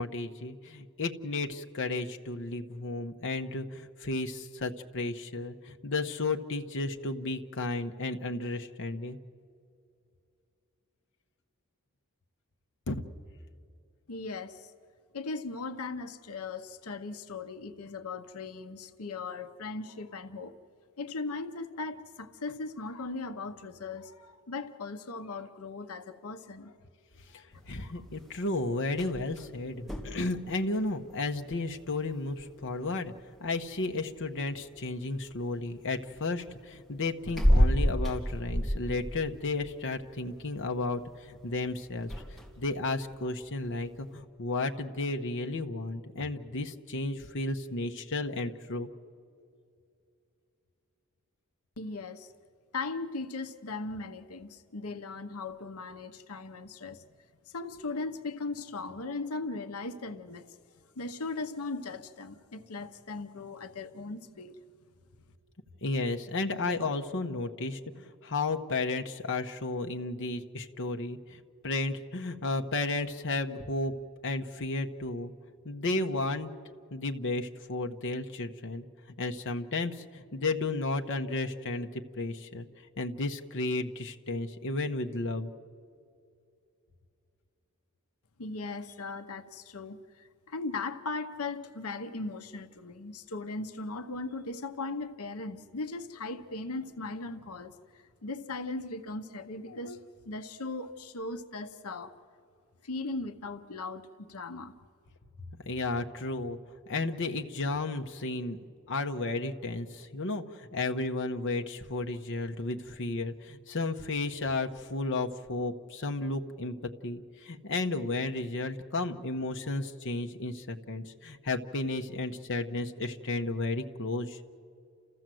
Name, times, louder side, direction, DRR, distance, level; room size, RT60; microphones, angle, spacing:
voice 1, 0.0-9.2 12.9-13.0 27.3-33.1 33.4-48.9 65.8-73.9 74.2-75.3 75.6-76.5 76.9-78.8 79.2-82.7 83.0-85.5 105.6-106.6 106.9-108.6 108.9-124.4, left 2 dB, 60° left, 5 dB, 0.9 m, -33 dB
voice 2, 14.1-14.7 15.1-20.6 21.0-26.8 27.3-27.4 27.8-28.0 51.8-52.3 52.7-57.0 57.5-60.6 61.0-64.6 88.4-102.2 102.8-104.7, left 3 dB, 80° left, 9 dB, 0.9 m, -38 dB
sound 1, 27.5-44.2, equal, ahead, 2.9 m, -34 dB
29.5 x 14.5 x 7.6 m, 2.5 s
head